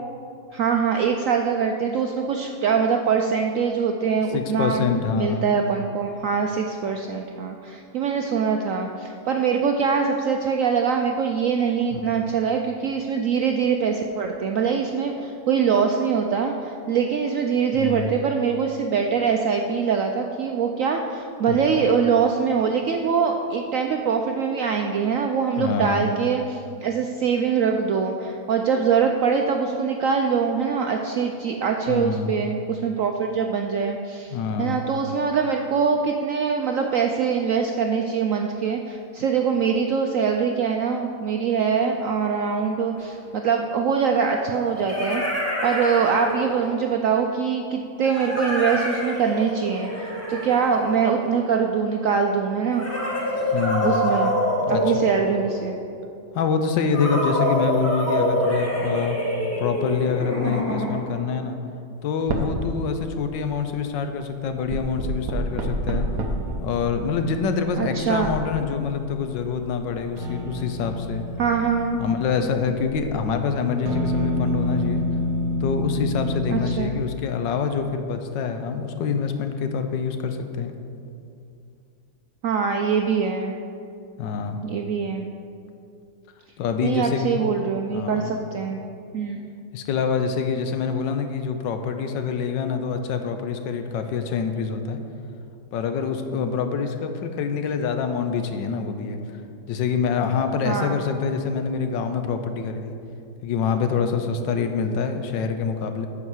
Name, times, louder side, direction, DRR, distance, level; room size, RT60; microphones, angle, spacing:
voice 1, 0.5-4.8 5.2-45.2 45.6-52.9 53.8-54.3 54.7-55.8 67.8-68.3 71.4-72.0 76.5-77.0 82.4-83.5 84.6-85.3 86.8-88.8 89.1-89.4 100.6-101.0, right 6 dB, 75° right, 3 dB, 0.7 m, -23 dB
voice 2, 4.3-5.5 11.9-12.3 17.8-18.1 21.5-21.6 25.6-26.0 31.9-32.3 34.3-34.8 53.5-53.9 54.7-54.9 56.3-59.2 59.6-61.6 62.0-66.1 66.6-71.2 72.0-75.1 75.6-80.7 84.2-84.6 86.6-87.4 87.9-88.3 89.7-95.0 95.7-99.2 99.7-102.9 103.4-106.1, left 6 dB, 80° left, 7 dB, 1.4 m, -26 dB
sound 1, 43.0-43.1 44.4-46.8 48.0-51.5 52.7-55.8 56.9-61.2, left 1 dB, 10° left, 1.2 m, -26 dB
sound 2, 62.3-62.6 62.9-63.6 64.4-73.2 73.9-76.8, equal, 60° right, 1.3 m, -29 dB
10.0 x 4.8 x 7.2 m, 2.5 s
omnidirectional pair, 1.9 m